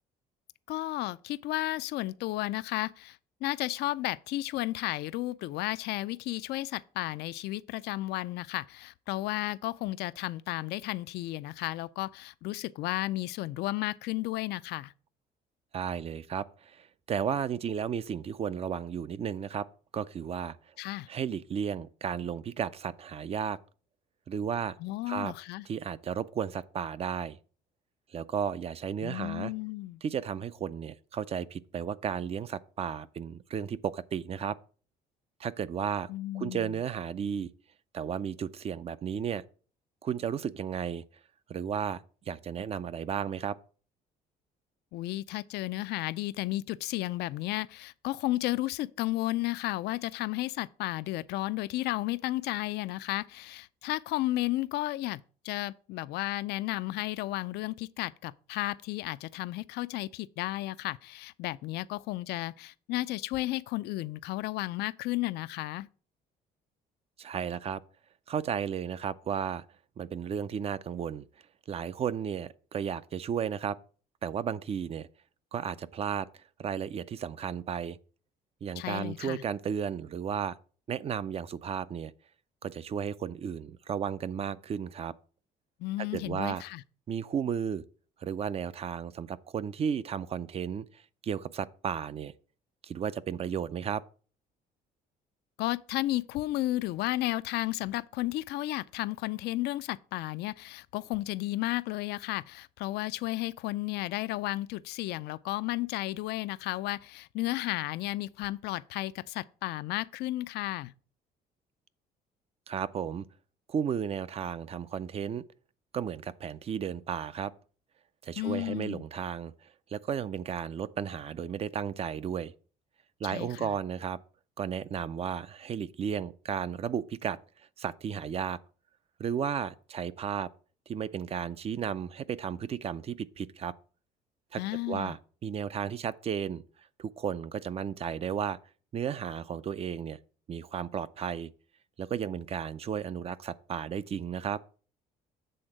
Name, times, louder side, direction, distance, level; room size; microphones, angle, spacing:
voice 1, 0.7-14.9 20.8-21.1 24.8-25.7 29.0-30.0 36.1-36.8 44.9-65.9 78.8-79.4 85.8-86.8 95.6-110.9 118.4-119.0 123.2-123.7 134.6-135.2, left 17 dB, 75° left, 0.4 m, -33 dB
voice 2, 15.7-19.7 19.9-20.6 21.1-23.6 24.3-24.8 25.1-25.3 25.7-27.4 28.1-29.5 30.0-34.6 35.4-36.1 36.3-37.5 37.9-39.4 40.0-41.0 41.5-42.0 42.3-43.6 67.2-67.8 68.3-69.6 70.0-71.2 71.7-73.8 74.2-75.1 75.5-78.0 78.6-80.6 80.9-82.1 82.6-85.1 86.0-86.6 87.1-87.8 88.2-92.3 92.8-94.0 112.7-113.2 113.7-115.4 115.9-117.5 118.2-122.5 123.2-124.2 124.6-127.4 127.8-128.6 129.2-130.5 130.9-133.7 134.5-134.6 134.9-136.6 137.0-138.6 138.9-140.2 140.5-141.5 142.0-144.6, right 8 dB, 35° right, 0.4 m, -34 dB
7.8 x 3.5 x 6.4 m
cardioid pair, 110°, 17 cm